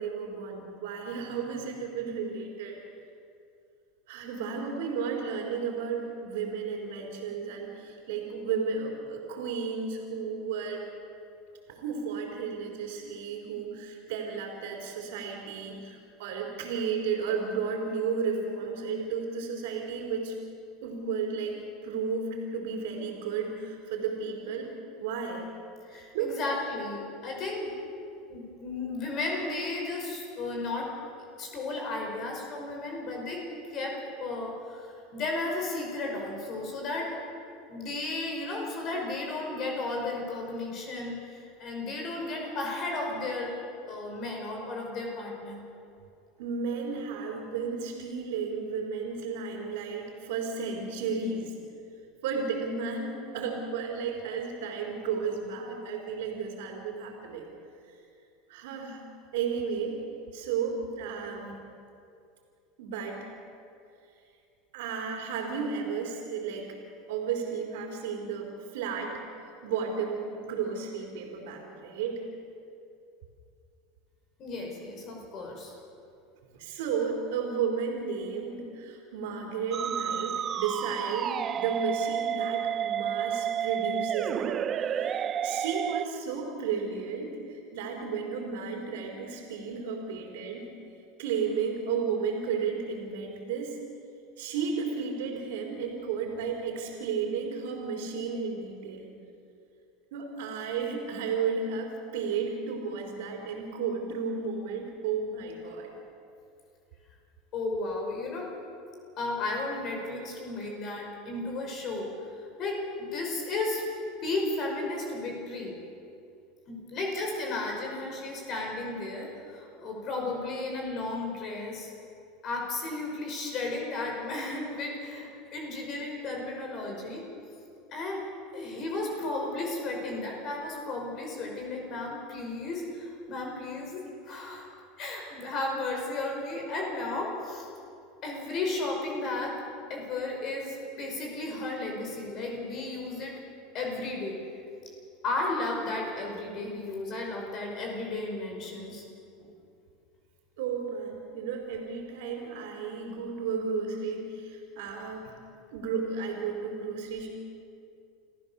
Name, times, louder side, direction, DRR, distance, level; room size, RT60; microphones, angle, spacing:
voice 1, 0.0-2.8 4.1-10.8 11.7-20.3 20.8-21.6 21.8-24.7 25.0-25.5 26.1-26.4 46.4-51.5 52.2-57.5 58.5-59.0 59.3-60.0 60.3-61.6 62.8-63.3 64.7-66.7 67.1-69.2 69.6-72.2 76.6-90.7 91.2-93.8 94.4-99.1 100.1-105.9 150.6-155.3 155.7-157.3, right 5 dB, 85° right, 0 dB, 3.9 m, -33 dB
voice 2, 25.9-27.7 28.3-30.9 31.4-33.4 33.7-37.1 37.7-41.2 41.6-43.5 43.9-45.6 74.4-75.7 107.5-108.5 109.2-112.1 112.6-113.8 114.2-115.7 116.7-121.9 122.4-127.2 127.9-128.2 128.5-134.6 135.0-137.7 138.2-139.5 139.9-143.3 143.7-144.4 145.2-149.0, left 2 dB, 45° left, 0 dB, 5.5 m, -34 dB
Musical instrument, 79.7-86.1, right 9 dB, 35° right, 0.6 m, -30 dB
28.0 x 15.0 x 7.1 m, 2.5 s
supercardioid pair, 130°, 0 cm